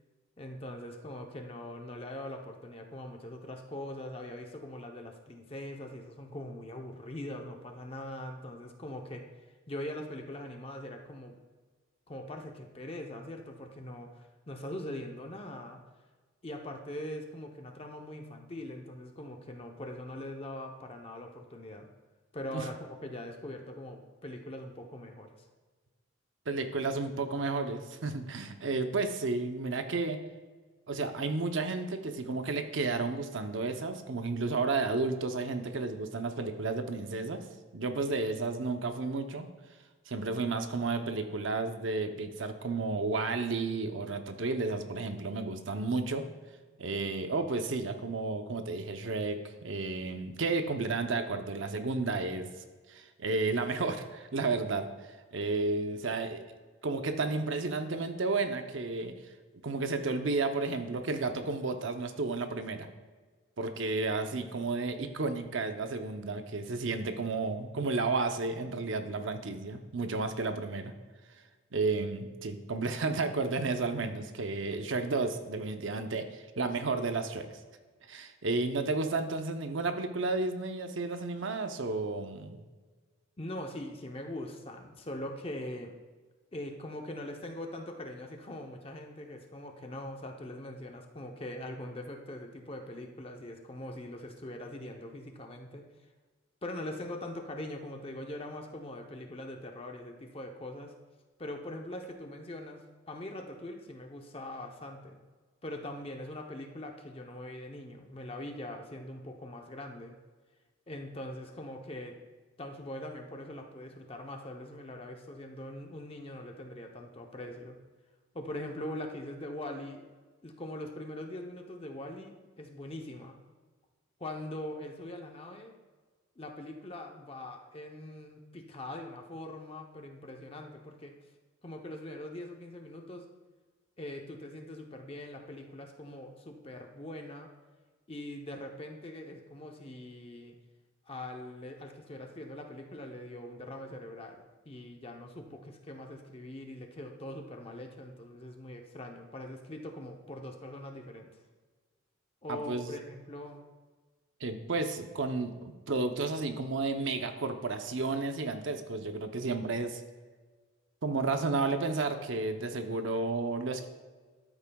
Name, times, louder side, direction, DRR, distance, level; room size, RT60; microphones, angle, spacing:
voice 1, 0.4-9.2 9.7-11.4 12.1-15.8 16.4-21.9 22.3-25.3 83.4-86.0 86.5-95.8 96.6-100.9 101.4-105.2 105.6-110.2 110.9-112.2 112.6-117.8 118.3-120.0 120.4-123.4 124.2-125.7 126.4-131.1 131.6-133.3 134.0-137.5 138.1-140.6 141.1-151.3 152.4-153.6, left 1 dB, 25° left, 3 dB, 0.7 m, -42 dB
voice 2, 26.5-30.2 30.9-37.4 37.7-39.5 40.1-46.3 46.8-52.5 52.9-54.9 55.3-56.4 56.8-59.1 59.6-62.9 63.6-70.9 71.7-77.5 78.1-82.6 152.5-152.9 154.4-160.0 161.0-163.9, right 3 dB, 65° right, 7 dB, 0.7 m, -32 dB
13.0 x 8.8 x 2.3 m, 1.4 s
head